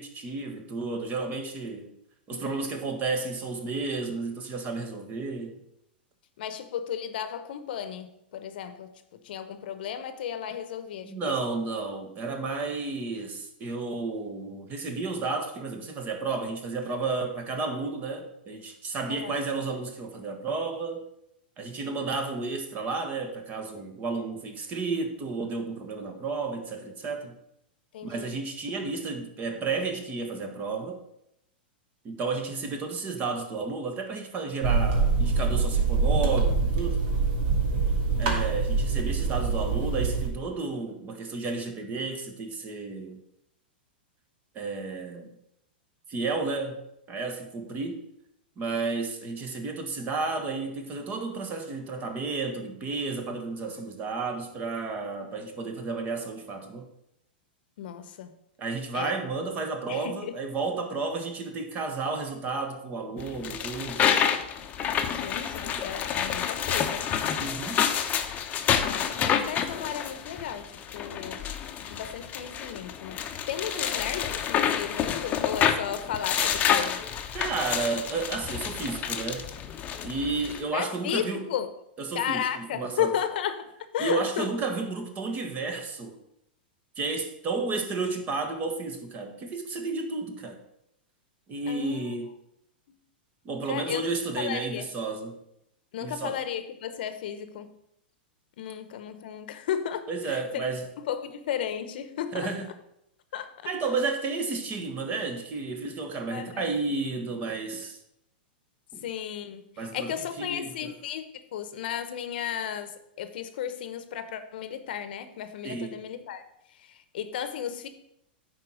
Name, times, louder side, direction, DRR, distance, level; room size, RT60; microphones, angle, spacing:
voice 1, 0.0-1.9 2.3-5.6 11.1-21.0 21.6-27.3 28.0-31.0 32.0-37.0 38.2-43.2 44.5-45.4 46.1-48.0 48.6-56.9 58.6-64.1 67.4-67.8 73.7-73.8 77.3-79.5 80.0-81.5 82.0-83.1 84.0-86.2 87.0-90.6 91.5-92.3 93.4-95.4 96.0-96.4 100.1-100.9 102.3-102.7 103.7-108.0 108.9-109.0 109.8-110.9 115.6-116.0, right 3 dB, 30° right, 6 dB, 1.5 m, -32 dB
voice 2, 2.3-2.8 6.4-8.9 9.2-11.3 19.1-19.4 27.9-28.3 38.1-38.7 45.2-45.3 57.8-58.3 58.9-59.1 59.9-60.4 65.1-67.1 68.8-71.5 71.8-77.0 80.7-81.7 82.1-84.5 91.7-92.0 93.7-94.0 94.4-94.9 95.9-97.7 98.6-100.6 101.0-102.5 103.3-103.7 106.3-106.7 109.0-111.2 111.5-116.4 116.7-117.9, left 9 dB, 70° left, 10 dB, 0.9 m, -34 dB
sound 1, 34.6-40.3, right 4 dB, 60° right, 2.6 m, -25 dB
sound 2, 63.2-80.6, left 8 dB, 30° left, 0.8 m, -29 dB
9.0 x 4.4 x 6.3 m, 0.79 s
hypercardioid pair, 125°, 5 cm